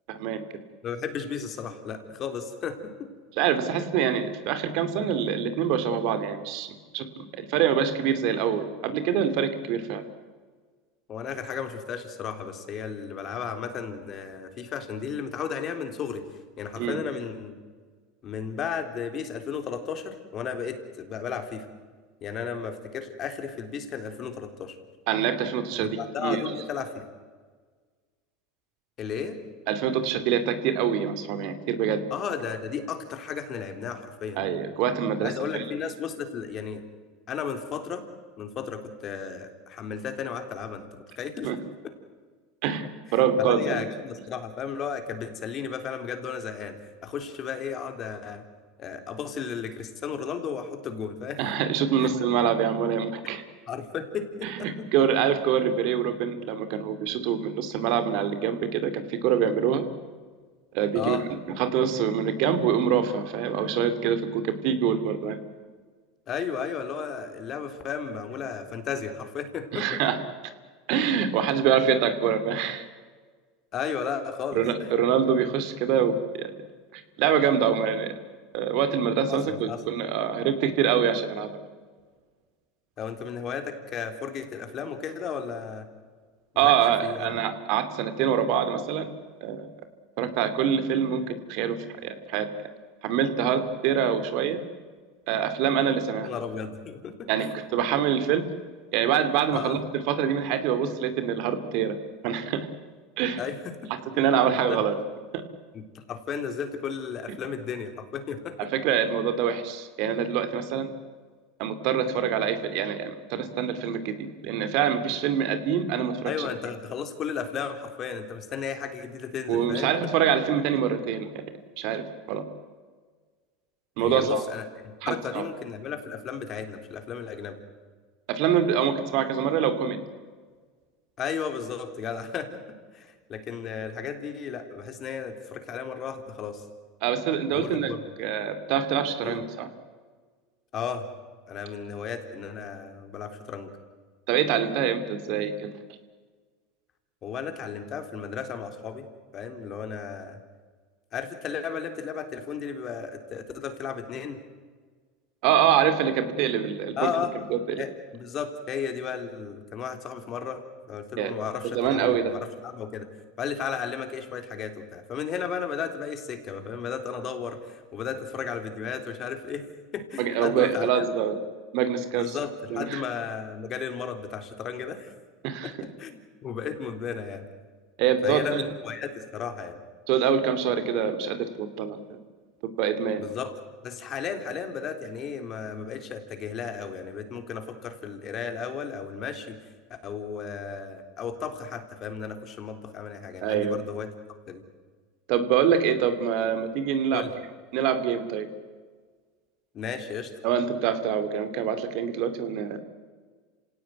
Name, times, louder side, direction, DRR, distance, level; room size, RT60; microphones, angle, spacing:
voice 1, 0.1-0.4 3.4-7.1 7.4-10.0 16.8-17.0 25.1-26.4 29.7-32.0 34.4-35.6 41.4-41.6 42.6-42.9 43.1-43.8 51.4-53.4 54.4-59.9 60.7-61.2 61.6-65.4 69.7-70.2 70.9-72.8 74.5-76.5 76.9-78.1 78.5-81.5 86.6-89.1 89.4-89.7 90.2-91.8 92.0-92.5 93.0-94.6 95.3-96.3 97.3-98.4 98.9-99.8 100.1-101.9 102.2-102.6 103.2-103.4 104.2-105.0 105.3-105.4 107.3-107.4 108.6-110.9 111.6-116.5 119.5-121.4 121.8-122.0 122.3-122.4 124.0-124.4 125.0-125.5 128.3-130.0 137.0-137.9 138.2-139.7 144.3-145.7 155.4-157.1 157.5-157.8 161.2-161.3 161.7-162.3 170.2-171.4 171.7-172.4 172.7-173.0 175.4-175.7 178.0-178.6 180.1-182.0 182.6-183.2 193.4-193.8 195.3-197.2 197.7-198.5 200.4-202.8, right 8 dB, 65° right, 11 dB, 2.6 m, -25 dB
voice 2, 0.8-3.1 11.1-16.2 16.6-17.5 18.2-21.7 22.2-24.8 25.8-27.1 29.0-29.4 32.1-34.4 35.2-36.8 37.3-38.0 38.4-40.8 41.2-41.5 41.8-41.9 43.5-46.8 47.0-48.4 48.8-51.4 52.0-52.1 53.7-54.9 60.9-61.3 66.3-70.0 73.7-74.9 79.3-79.8 83.0-85.9 86.5-86.7 87.0-87.3 96.2-97.6 99.5-99.8 103.4-103.7 104.1-104.8 105.7-105.8 106.1-108.6 116.3-120.1 124.0-127.6 131.2-132.6 132.9-136.6 137.5-138.0 139.2-139.4 140.7-141.1 141.5-143.7 147.2-149.1 149.3-150.4 151.1-154.4 157.0-157.3 157.8-163.1 163.4-169.7 169.9-171.1 172.2-175.1 175.6-177.5 178.2-179.8 183.2-183.5 183.8-189.6 190.0-194.1 194.5-194.6 197.1-197.3 199.7-200.3, left 6 dB, 40° left, 6 dB, 3.6 m, -34 dB
27.5 x 17.5 x 9.3 m, 1.5 s
supercardioid pair, 110°, 0 cm